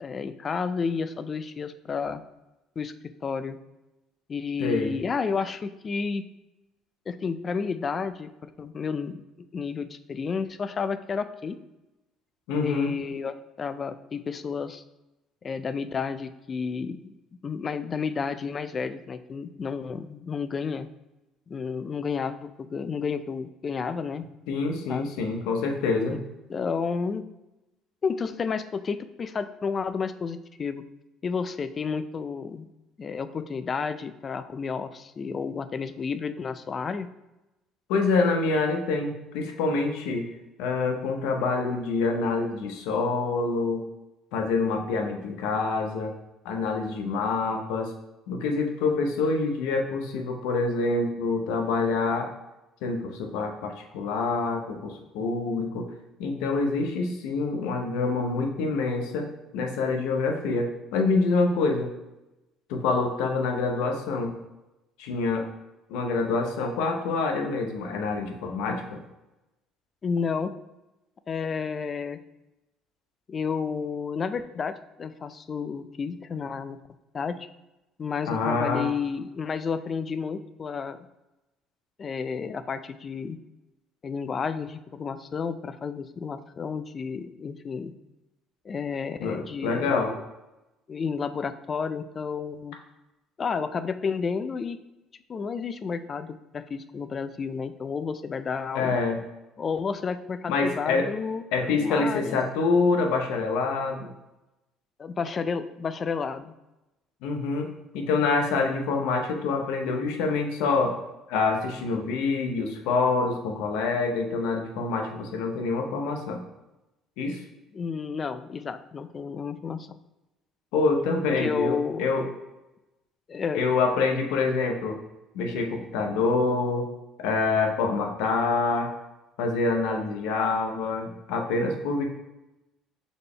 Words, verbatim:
é, em casa e ia só dois dias para o escritório. E Sei. ah, eu acho que, assim, para minha idade, para o meu nível de experiência, eu achava que era ok. Uhum. E eu achava, tem pessoas é, da minha idade que, mais, da minha idade e mais velhos, né, que não, não ganha, não, não ganhava, o que eu gan- não ganha o que eu ganhava, né, Sim, no sim, caso. sim, com certeza. Então, tento ser mais, po- tento pensar por um lado mais positivo. E você, tem muito é, oportunidade para home office ou até mesmo híbrido na sua área? Pois é, na minha área tem, principalmente ah, com o trabalho de análise de solo, fazer um mapeamento em casa, análise de mapas. No quesito professor, hoje em dia é possível, por exemplo, trabalhar sendo professor pa- particular, concurso público. Então, existe sim uma gama muito imensa nessa área de geografia. Mas me diz uma coisa, tu falou que estava na graduação, tinha uma graduação. Qual a tua área mesmo? É na área de informática? Não. É, eu, na verdade, eu faço física na, na faculdade, mas eu Ah, trabalhei, mas eu aprendi muito a, é, a parte de é, linguagens de programação para fazer simulação de, enfim, é, le- de legal. em laboratório. Então, ah, eu acabei aprendendo e, tipo, não existe um mercado para físico no Brasil, né? Então, ou você vai dar aula, É, ou você vai para o mercado mas é, privado é física numa área licenciatura, bacharelado. bacharel, bacharelado. Uhum. Então, nessa área de informática, tu aprendeu justamente só ah, assistindo vídeos, fóruns com colega. Então, na área de informática, você não tem nenhuma formação. Isso? Hum, Não, exato, não tenho nenhuma informação. Pô, eu Porque também, viu? eu, Eu, eu é, aprendi, por exemplo, mexer em computador, eh, formatar, fazer análise Java, apenas por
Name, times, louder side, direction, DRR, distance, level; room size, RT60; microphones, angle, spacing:
voice 1, 0.0-2.2 2.8-3.6 4.3-6.2 7.1-9.2 9.5-11.6 12.6-14.8 15.4-17.1 17.4-20.9 21.5-24.3 24.9-25.1 26.1-26.2 26.5-27.2 28.0-30.8 31.2-32.7 33.0-37.1 70.0-70.5 71.3-72.2 73.3-76.8 77.1-77.5 78.0-81.0 82.0-83.4 84.0-87.9 88.7-90.1 90.9-92.8 93.4-94.8 95.3-99.0 99.6-102.4 105.0-106.5 117.7-120.0 121.4-122.1 123.3-123.7, left 5 dB, 35° left, 12 dB, 0.3 m, -31 dB
voice 2, 4.6-4.9 12.5-12.9 24.5-26.2 37.9-40.3 40.6-43.8 44.3-46.1 46.4-47.9 48.3-52.3 52.8-55.9 56.2-59.3 59.5-61.9 62.7-64.4 65.0-65.4 65.9-69.0 78.3-78.9 89.2-90.1 98.7-99.2 100.5-101.1 101.5-104.1 107.2-110.9 111.3-116.4 117.2-117.4 120.7-122.3 123.5-125.0 125.3-126.9 127.2-128.9 129.4-132.0, left 4 dB, 90° left, 3 dB, 0.7 m, -26 dB
4.1 x 3.5 x 3.3 m, 0.98 s
cardioid pair, 110°, 0 cm